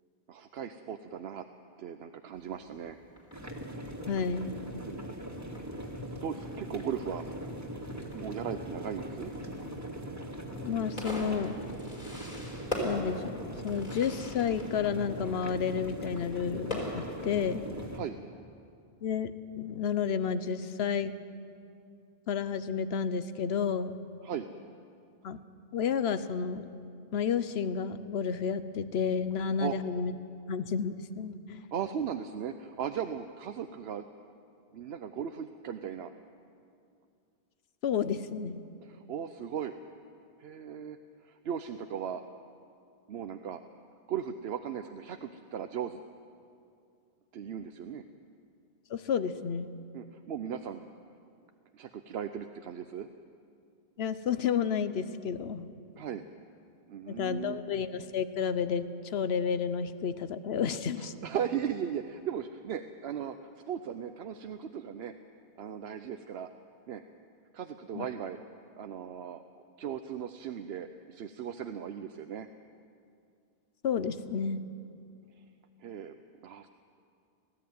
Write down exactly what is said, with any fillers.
深いスポーツだなってなんか感じましたね。はい。どうです？結構ゴルフはもうやられて長いんです？まあそのなんでしょう。そのじゅっさいからなんか回れるみたいなルールがあって、はい。で、なのでまあじゅっさいから始めたんですけど、はい。あ、親がその、まあ両親がゴルフやってて、なあなあで始めた感じなんですね。ああ、そうなんですね。あ、じゃあもう家族が、みんながゴルフ一家みたいな。そうですね。おー、すごい。へえ。両親とかは、もうなんか、ゴルフってわかんないですけど、ひゃく切ったら上手って言うんですよね。そ、そうですね。うん、もう皆さん、ひゃく切られてるって感じです？いや、そうでもないですけど。はい。うだから、どんぐりの背比べで超レベルの低い戦いをしてました。あ、いえいえいえ、でもね、あの、スポーツはね、楽しむことがね、あの、大事ですから、ね、家族とワイワイ、あの、共通の趣味で一緒に過ごせるのはいいですよね。そうですね。えー、あ、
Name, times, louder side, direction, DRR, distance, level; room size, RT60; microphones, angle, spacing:
voice 1, 0.3-1.4 1.8-3.0 4.8-5.1 6.2-7.2 8.1-9.3 17.9-18.2 24.2-24.5 29.6-29.8 31.7-34.0 34.7-36.1 38.8-39.7 40.4-41.0 41.2-42.2 43.1-43.6 44.1-46.0 47.3-48.0 49.9-50.8 51.7-53.1 56.0-56.2 56.9-57.6 61.0-63.4 63.7-65.1 65.6-66.5 66.9-67.0 67.5-68.4 68.8-72.5 75.3-75.4 75.8-76.7, right 8 dB, 80° right, 8 dB, 0.9 m, -37 dB
Fireworks, 2.3-17.4, left 1 dB, 50° left, 4.9 m, -43 dB
Boiling water, 3.3-18.0, equal, 15° right, 1.9 m, -41 dB
voice 2, 4.1-4.6 10.6-11.6 12.8-13.4 13.6-17.6 19.0-19.3 19.6-21.1 22.3-24.0 25.2-25.4 25.7-26.6 27.1-30.1 30.5-31.6 37.8-38.6 48.9-49.7 54.0-55.7 57.1-61.1 67.9-68.1 73.8-74.6, left 6 dB, 80° left, 13 dB, 1.1 m, -31 dB
19.0 x 14.5 x 9.3 m, 2.5 s
omnidirectional pair, 1.0 m